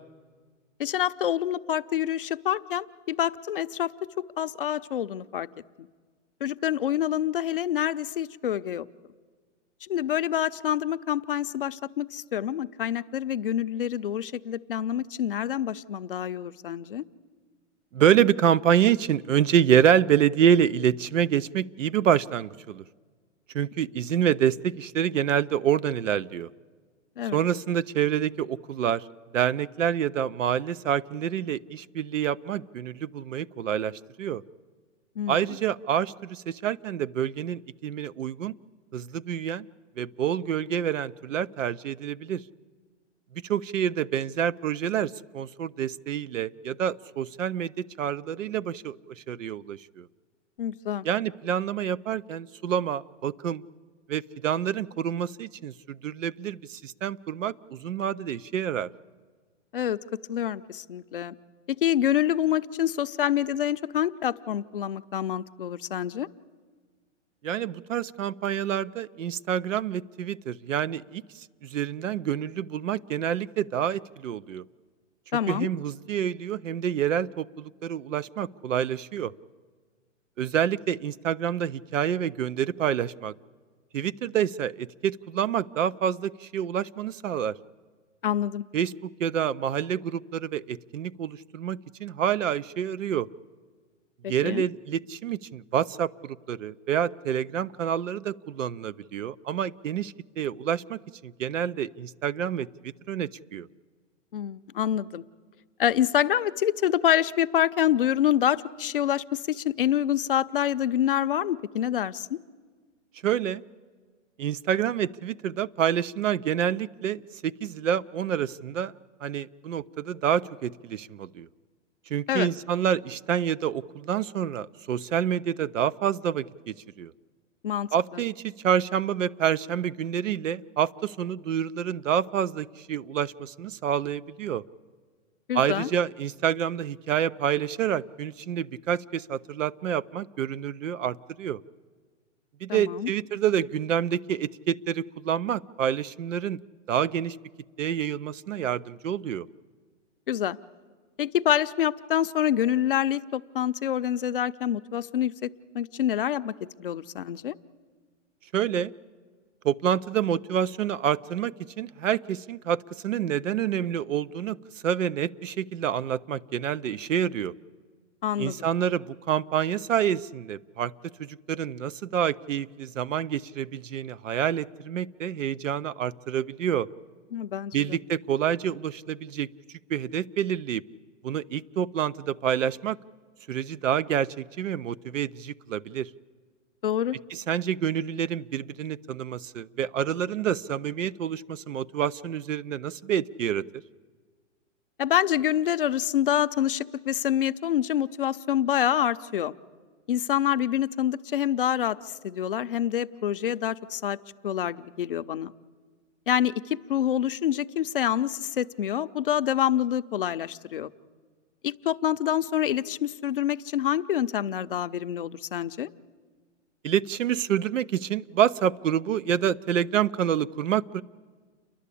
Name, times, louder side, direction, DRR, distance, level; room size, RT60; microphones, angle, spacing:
voice 1, 0.8-3.9 4.2-5.5 6.4-8.9 9.8-17.0 27.2-27.4 35.2-35.5 50.6-51.0 59.7-60.0 60.3-61.4 61.7-66.3 75.3-75.7 88.2-88.6 94.2-94.6 104.3-105.2 105.8-112.4 122.3-122.5 127.6-128.2 135.5-135.9 142.7-143.1 150.3-150.6 151.2-155.5 155.7-156.5 156.8-157.5 168.2-168.7 177.3-178.0 186.8-187.2 195.0-199.5 200.1-202.0 202.2-204.2 204.4-205.5 206.3-210.9 211.6-215.9, left 11 dB, 50° left, 12 dB, 0.5 m, -26 dB
voice 2, 17.9-22.8 23.5-26.5 27.3-29.1 29.3-34.4 35.3-38.5 38.9-39.7 40.0-42.4 43.3-50.1 51.0-53.7 54.1-58.9 67.4-74.6 75.5-79.3 80.4-83.3 83.9-87.6 88.7-93.3 94.3-103.7 113.2-113.6 114.4-119.0 119.2-121.5 122.1-127.1 127.9-134.6 135.5-141.6 142.6-146.6 146.9-147.4 147.8-149.5 158.5-158.9 159.6-164.6 164.8-167.5 168.4-170.9 171.2-176.9 177.7-179.5 179.9-180.8 181.2-183.0 183.5-186.1 187.3-193.6 216.8-221.0, right 9 dB, 85° right, 18 dB, 0.7 m, -27 dB
29.5 x 11.5 x 8.4 m, 1.5 s
hypercardioid pair, 170°, 37 cm